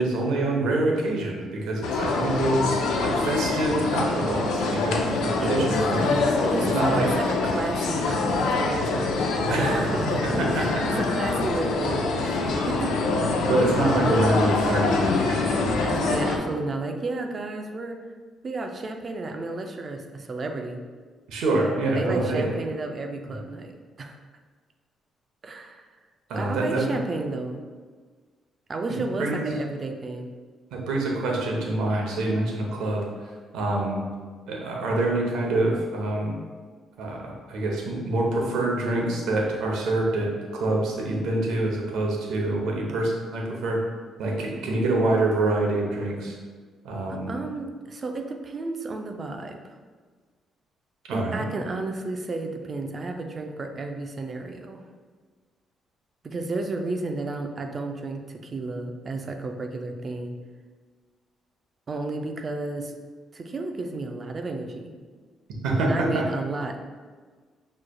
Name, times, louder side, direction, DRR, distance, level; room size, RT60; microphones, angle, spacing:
voice 1, 0.0-6.0 6.6-7.1 9.5-9.9 10.2-10.6 12.5-12.7 13.3-15.8 21.3-22.5 26.3-26.8 29.2-29.5 30.7-33.0 33.5-34.0 34.5-36.3 37.0-43.8 44.2-46.4 46.8-47.3 51.1-51.4 65.6-66.2, right 2 dB, 85° right, -1 dB, 0.9 m, -26 dB
sound 1, 1.8-16.4, left 3 dB, 85° left, 0.5 m, -25 dB
voice 2, 5.4-13.0 15.8-18.0 18.4-20.8 21.9-23.7 24.0-24.2 25.4-25.9 26.3-27.6 28.7-30.3 47.1-49.7 51.1-54.8 56.2-60.4 61.9-62.9 63.3-64.9 65.8-66.8, right 2 dB, 40° right, 4 dB, 0.5 m, -32 dB
6.2 x 3.1 x 2.3 m, 1.5 s
cardioid pair, 90°, 0 cm